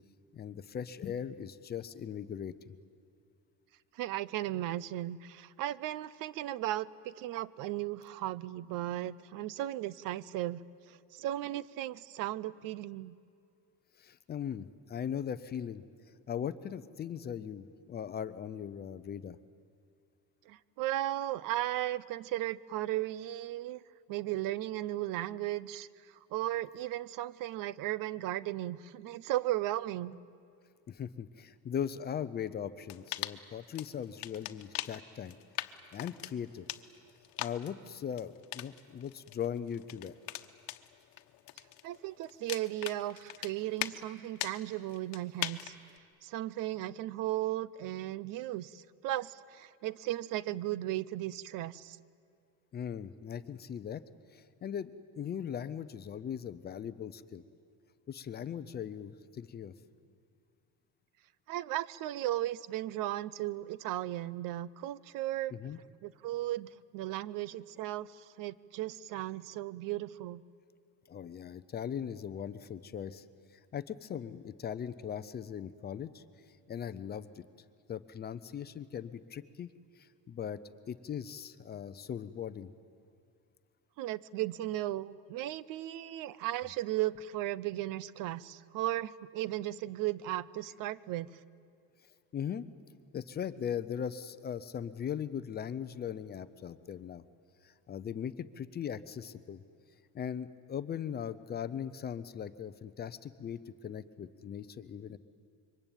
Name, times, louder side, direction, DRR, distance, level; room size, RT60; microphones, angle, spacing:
voice 1, 0.3-2.7 14.0-15.8 16.3-19.4 30.9-35.4 35.9-36.7 37.4-40.2 52.7-54.0 54.3-57.4 58.1-59.7 65.5-65.8 71.1-73.2 73.7-76.2 76.7-77.4 77.9-79.7 80.0-80.6 80.9-82.7 92.3-92.7 93.1-97.2 97.6-99.6 100.1-105.2, left 8 dB, 25° left, 13 dB, 0.6 m, -39 dB
voice 2, 3.9-10.6 10.9-13.2 20.5-23.8 24.1-30.2 41.8-45.8 46.2-52.0 61.5-65.5 66.0-70.4 84.0-91.3, right 14 dB, 65° right, 20 dB, 0.7 m, -36 dB
sound 1, 32.9-44.0 44.4-44.6 44.9-46.0, left 16 dB, 75° left, 1.1 m, -42 dB
26.5 x 24.0 x 9.1 m, 2.4 s
cardioid pair, 175°, 35 cm